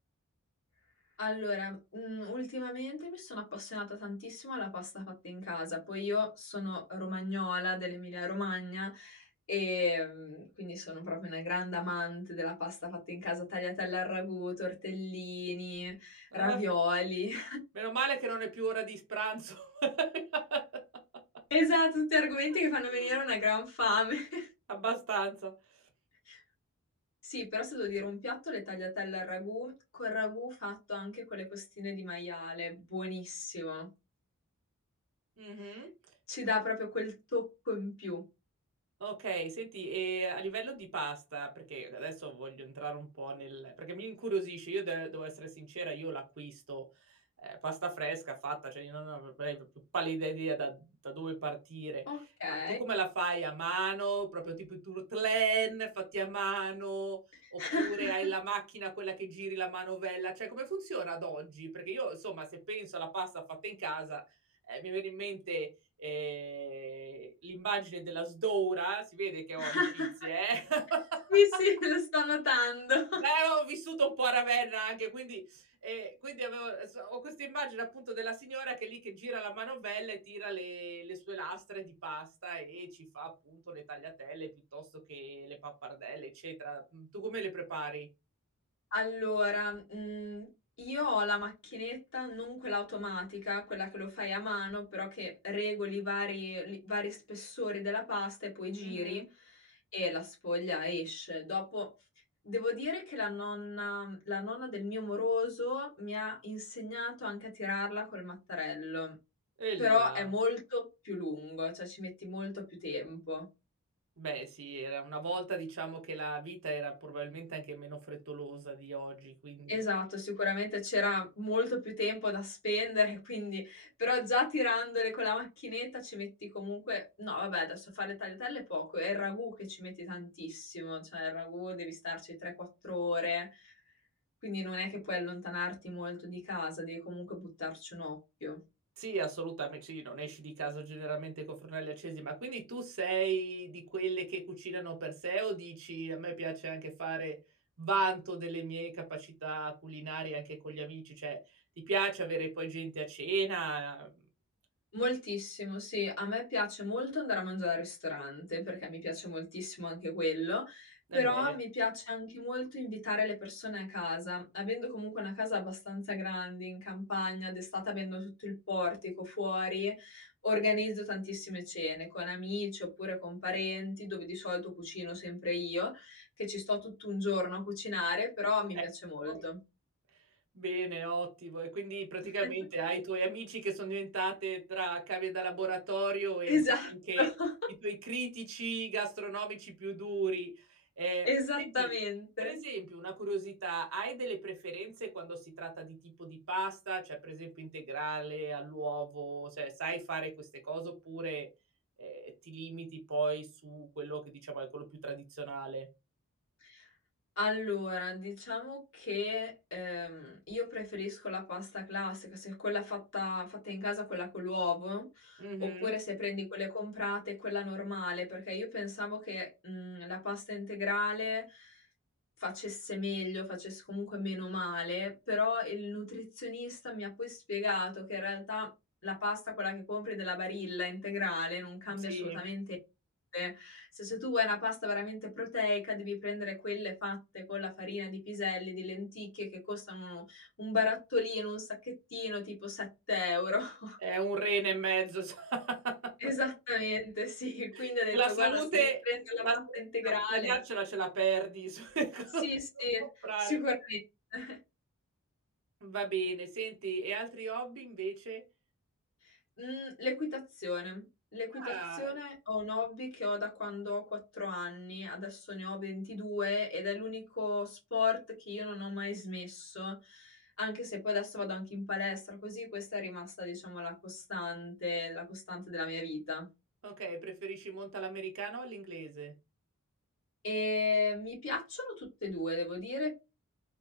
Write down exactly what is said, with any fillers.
Allora, mhmm, ultimamente mi sono appassionata tantissimo alla pasta fatta in casa. Poi io sono romagnola, dell'Emilia Romagna, ehm, quindi sono proprio una grande amante della pasta fatta in casa, tagliatelle al ragù, tortellini, Ah, ravioli. meno male che non è più ora di spranzo. Esatto, tutti argomenti che fanno venire una gran fame. Abbastanza. Sì, però se devo dire un piatto, le tagliatelle al ragù, col ragù fatto anche con le costine di maiale, buonissimo. Mh-mh. Ci dà proprio quel tocco in più. Okay, senti, e a livello di pasta, perché adesso voglio entrare un po' nel perché mi incuriosisce, io de devo essere sincera, io l'acquisto, ehm, pasta fresca fatta, cioè io non ho avrei più pallida idea da da dove partire. Ma tu Okay. come la fai? A mano, proprio tipo i turtlén fatti a mano, oppure hai la macchina quella che giri la manovella? Cioè come funziona ad oggi? Perché io insomma se penso alla pasta fatta in casa, ehm, mi viene in mente, ehm, l'immagine della sdora, si vede che ho amicizie, eh. Sì, sì, lo sto notando. Beh, ho vissuto un po' a Ravenna anche, quindi ehm, quindi avevo s ho questa immagine appunto della signora che è lì che gira la manovella e tira le le sue lastre di pasta e ci fa appunto le tagliatelle piuttosto che le pappardelle, eccetera. Mhmm, tu come le prepari? Allora, mhmm, io ho la macchinetta, non quella automatica, quella che lo fai a mano, però che regoli i vari li vari spessori della pasta e poi Mh-mh. giri e la sfoglia esce. Dopo devo dire che la nonna la nonna del mio moroso mi ha insegnato anche a tirarla col mattarello, E però è là. molto più lungo, cioè ci metti molto più tempo. Beh sì, era una volta diciamo che la vita era probabilmente anche meno frettolosa di oggi, quindi Esatto, sicuramente c'era molto più tempo da spendere, quindi però già tirandole con la macchinetta ci metti comunque no vabbè adesso fare le tagliatelle poco, è il ragù che ci metti tantissimo, cioè il ragù devi starci tre, quattro ore, quindi non è che puoi allontanarti molto di casa, devi comunque buttarci un occhio. sì, assolutame sì, non esci di casa generalmente coi fornelli accesi, ma quindi tu sei di quelle che cucinano per sé o dici: "A me piace anche fare vanto delle mie capacità culinarie anche con gli amici", cioè ti piace avere poi gente a cena? Moltissimo, sì. A me piace molto andare a mangiare al ristorante, perché mi piace moltissimo anche quello, Eh però beh, mi piace anche molto invitare le persone a casa. Avendo comunque una casa abbastanza grande in campagna, d'estate avendo tutto il portico fuori, organizzo tantissime cene con amici oppure con parenti, dove di solito cucino sempre io, che ci sto tutto un giorno a cucinare, però mi piace ecco. molto. Bene, ottimo. E quindi praticamente hai i tuoi amici che son diventate tra cavie da laboratorio e Esatto, anche i tuoi critici gastronomici più duri. Ehm, senti, per esattamente. esempio una curiosità, hai delle preferenze quando si tratta di tipo di pasta? Cioè per esempio integrale, all'uovo, cioè sai fare queste cose oppure, ehm, ti limiti poi su quello che diciamo è quello più tradizionale? Allora, diciamo che, ehm, io preferisco la pasta classica, se quella fatta fatta in casa, quella con l'uovo, Mh-mh. oppure se prendi quelle comprate, quella normale, perché io pensavo che, mhmm, la pasta integrale facesse meglio, facesse comunque meno male, però il nutrizionista mi ha poi spiegato che in realtà la pasta, quella che compri della Barilla integrale, non cambia Sì. assolutamente niente. Se se tu vuoi una pasta veramente proteica, devi prendere quelle fatte con la farina di piselli, di lenticchie che costano un barattolino, un sacchettino tipo sette euro €. È un rene e mezzo s Esattamente, sì. Quindi ho La detto: "Guarda, se devi salute prendere la la pasta salute da integrale". guadagnarcela ce la perdi su Sì, sì, comprare. sicuramente. Va bene, senti e altri hobby invece? Mhmm, l'equitazione. Ah, L'equitazione è un hobby che ho da quando ho quattro anni, adesso ne ho ventidue ed è l'unico sport che io non ho mai smesso, anche se poi adesso vado anche in palestra, così questa è rimasta diciamo la costante la costante della mia vita. okay, preferisci molto all'americano o all'inglese? Ehm, mi piacciono tutte e due devo dire,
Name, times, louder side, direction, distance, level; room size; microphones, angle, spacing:
voice 1, 1.2-17.6 21.5-24.5 26.3-26.4 27.2-33.9 35.7-35.8 36.3-38.2 52.1-52.8 57.6-58.2 69.6-70.3 71.3-73.2 88.9-90.5 90.8-101.9 102.4-109.1 109.8-113.5 119.7-126.3 126.5-133.7 134.4-138.6 154.9-179.6 182.4-182.5 186.5-187.5 191.2-192.5 206.6-206.8 207.4-221.8 222.4-228.7 229.0-232.8 233.3-244.0 246.2-249.5 249.7-250.6 252.4-253.0 253.4-254.0 254.3-254.6 259.6-261.1 261.3-276.5 280.4-283.1, left 3 dB, 65° left, 1.7 m, -34 dB
voice 2, 17.7-20.8 22.9-23.2 24.7-25.5 35.4-35.9 39.0-46.9 47.4-49.7 49.9-52.1 52.5-57.2 57.5-64.2 64.7-65.7 66.0-71.3 73.2-88.1 98.8-99.3 109.6-110.2 114.2-119.8 139.0-147.4 147.8-151.4 151.8-154.1 161.1-161.5 178.7-178.8 179.3-179.4 180.5-187.3 187.8-190.5 191.0-191.3 191.6-191.9 192.4-201.5 202.0-205.9 215.4-215.9 231.9-232.4 244.0-246.1 247.7-249.0 249.4-249.8 250.0-252.5 253.0-253.6 255.8-258.4 261.5-262.2 276.8-279.3, right 4 dB, 70° right, 0.8 m, -36 dB
3.7 x 2.7 x 2.3 m
head